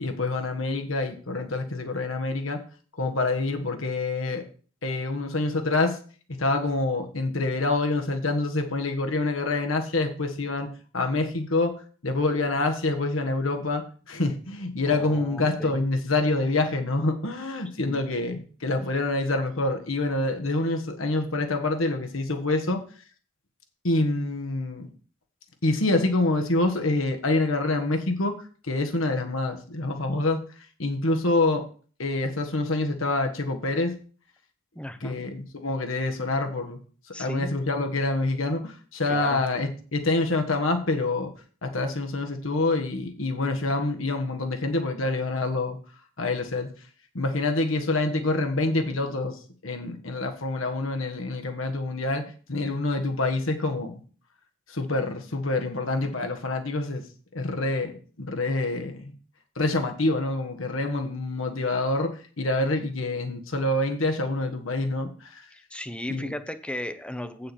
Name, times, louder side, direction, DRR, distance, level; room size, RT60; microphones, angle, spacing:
voice 1, 0.0-2.6 2.9-4.4 4.8-6.0 6.3-10.7 10.9-22.8 23.8-24.9 25.6-28.4 28.7-30.4 30.8-31.6 32.0-33.9 35.0-36.8 37.2-41.3 41.6-45.8 46.2-46.7 47.1-52.2 52.5-54.0 54.7-57.1 57.3-57.9 58.2-59.1 59.5-65.4 66.1-66.3, left 2 dB, 70° left, 5 dB, 1.5 m, -26 dB
voice 2, 14.9-15.8 17.8-18.1 34.8-35.2 37.1-37.5 39.1-39.4 65.5-67.5, left 1 dB, 5° left, 9 dB, 0.8 m, -36 dB
8.7 x 7.5 x 4.3 m, 0.41 s
head